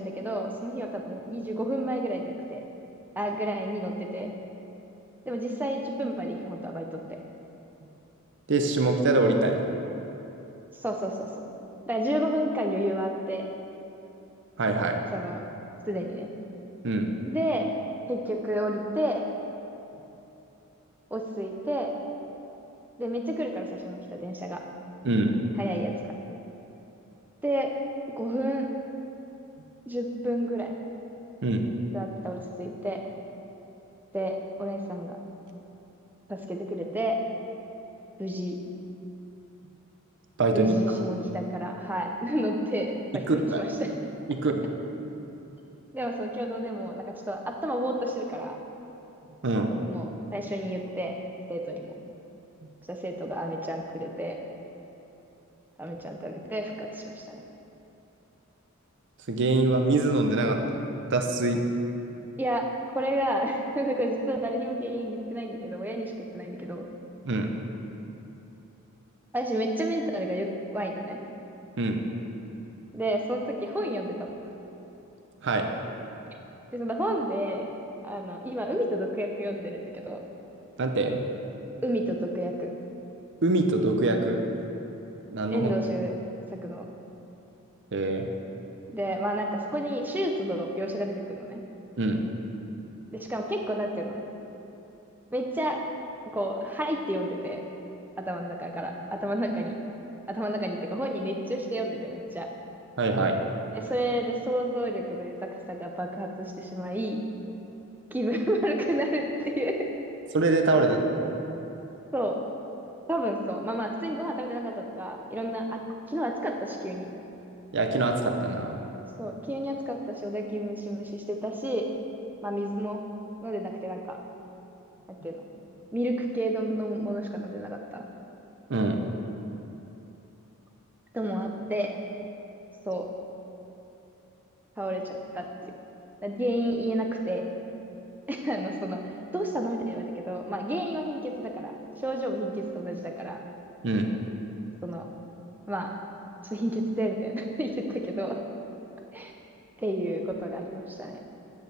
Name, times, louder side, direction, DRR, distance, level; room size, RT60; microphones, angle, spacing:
voice 1, 0.0-2.6 3.2-4.3 5.3-7.0 10.7-11.4 11.9-13.5 15.1-15.5 15.9-16.3 17.2-17.7 18.1-19.3 21.1-21.9 23.0-24.6 25.6-25.9 27.4-27.7 28.2-28.7 29.9-30.8 31.9-33.0 34.1-35.2 36.3-37.2 38.2-38.6 40.5-43.9 45.9-48.6 49.7-51.1 51.5-51.9 52.9-54.4 55.8-57.4 62.4-62.7 62.9-66.9 69.3-71.2 72.9-74.3 76.7-77.7 78.0-80.2 81.8-82.7 85.5-86.1 86.5-86.8 88.9-91.6 93.1-94.2 95.3-95.8 96.3-97.6 98.2-99.8 100.3-102.5 103.8-107.2 108.1-109.8 112.1-112.4 113.1-115.8 116.1-117.1 119.2-121.9 122.4-123.0 123.4-124.2 125.1-125.4 125.9-128.0 131.1-131.9 132.9-133.1 134.8-135.7 136.2-137.4 138.3-143.4 144.8-145.1 145.7-145.9 146.4-148.4 149.1-149.3 149.8-151.2, equal, 10° right, 2 dB, 0.6 m, -31 dB
voice 2, 8.5-9.6 14.6-15.0 16.8-17.1 25.0-25.3 31.4-31.6 40.4-40.7 43.3-43.6 44.3-44.7 49.4-49.7 59.3-60.6 61.1-61.6 67.3-67.5 71.8-72.0 75.4-75.7 80.8-81.2 83.4-84.4 85.3-85.7 87.9-88.3 92.0-92.2 103.0-103.4 110.3-111.3 117.7-118.8 128.7-129.0 143.8-144.1, right 2 dB, 55° right, 4 dB, 0.7 m, -24 dB
9.2 x 8.1 x 3.4 m, 2.9 s
head